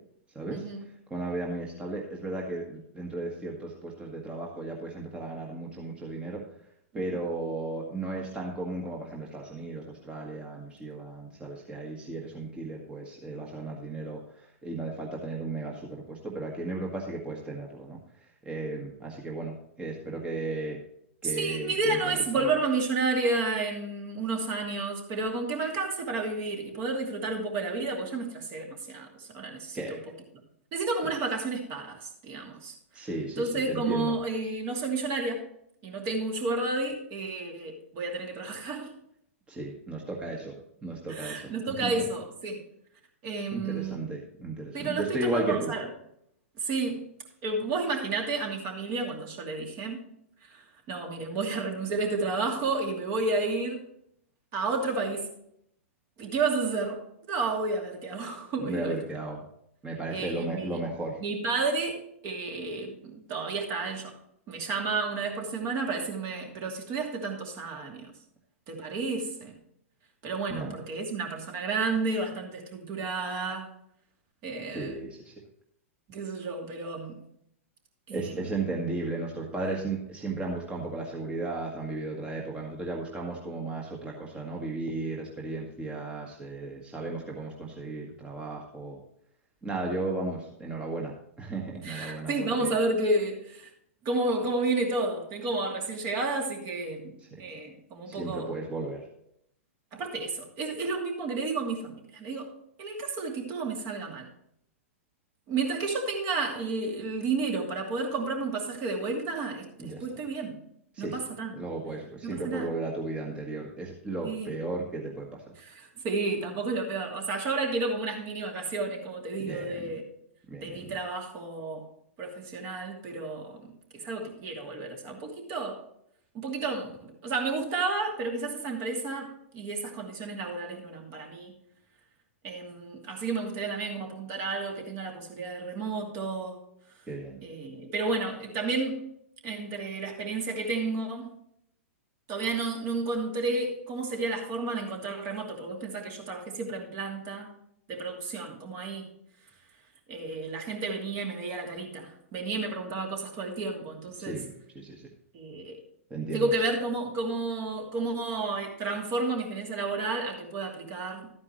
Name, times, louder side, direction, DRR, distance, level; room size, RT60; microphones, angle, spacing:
voice 1, 1.1-6.4 6.9-18.0 18.4-20.8 21.2-22.6 29.7-30.0 32.9-34.2 39.5-41.5 41.8-41.9 43.5-45.7 58.6-59.5 59.8-61.2 70.5-70.7 74.7-75.3 78.1-89.0 89.6-92.7 97.2-97.3 98.1-99.0 109.8-110.0 110.9-111.2 111.5-115.4 119.4-119.8 120.5-121.0 137.1-137.4 154.2-155.0 156.1-156.5, right 2 dB, 15° right, -1 dB, 1.6 m, -35 dB
voice 2, 21.3-29.8 30.7-32.7 33.4-35.4 35.8-38.9 41.1-42.6 43.2-44.0 44.7-45.9 46.6-47.0 47.4-50.0 50.4-53.8 54.5-55.2 56.2-59.0 60.1-60.8 61.2-64.1 64.5-68.1 68.7-69.5 70.2-73.7 74.4-74.9 76.1-77.1 78.1-78.3 91.8-93.7 94.0-98.5 99.9-102.5 102.8-104.3 105.5-110.6 111.0-111.5 112.2-112.7 114.2-114.5 115.6-120.0 120.6-121.8 122.2-125.8 126.3-131.5 132.4-136.6 137.4-139.0 139.4-141.3 142.3-147.5 147.9-149.1 150.1-154.4 155.3-155.8 156.3-161.3, right 3 dB, 40° right, 2 dB, 2.6 m, -31 dB
12.5 x 9.6 x 3.1 m, 0.72 s
hypercardioid pair, 120°, 8 cm